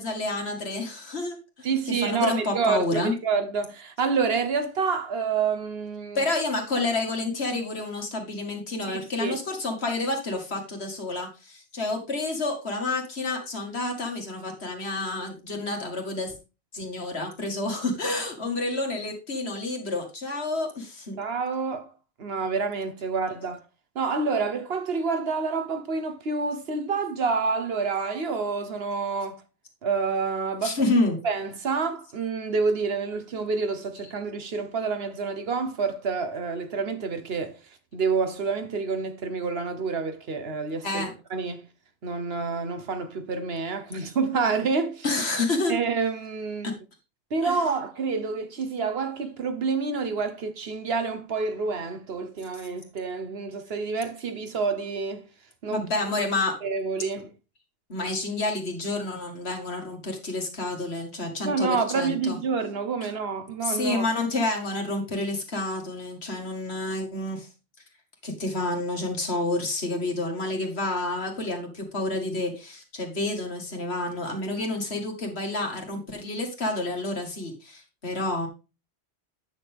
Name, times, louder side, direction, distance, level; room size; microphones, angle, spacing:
voice 1, 0.0-3.1 6.1-16.4 16.7-21.2 30.6-31.2 40.8-41.1 45.0-45.7 46.6-46.7 47.4-47.5 55.7-56.5 57.9-62.4 63.0-63.1 63.6-67.5 68.2-78.5, left 2 dB, 75° left, 2.4 m, -29 dB
voice 2, 1.6-6.2 8.9-9.4 21.2-21.9 22.2-23.6 23.9-29.4 29.8-30.8 31.2-37.6 37.9-41.0 41.3-41.7 42.0-45.0 45.7-46.7 47.3-55.3 55.6-55.8 56.6-57.3 61.4-64.1, right 4 dB, 65° right, 1.3 m, -28 dB
9.6 x 6.8 x 3.6 m
omnidirectional pair, 1.1 m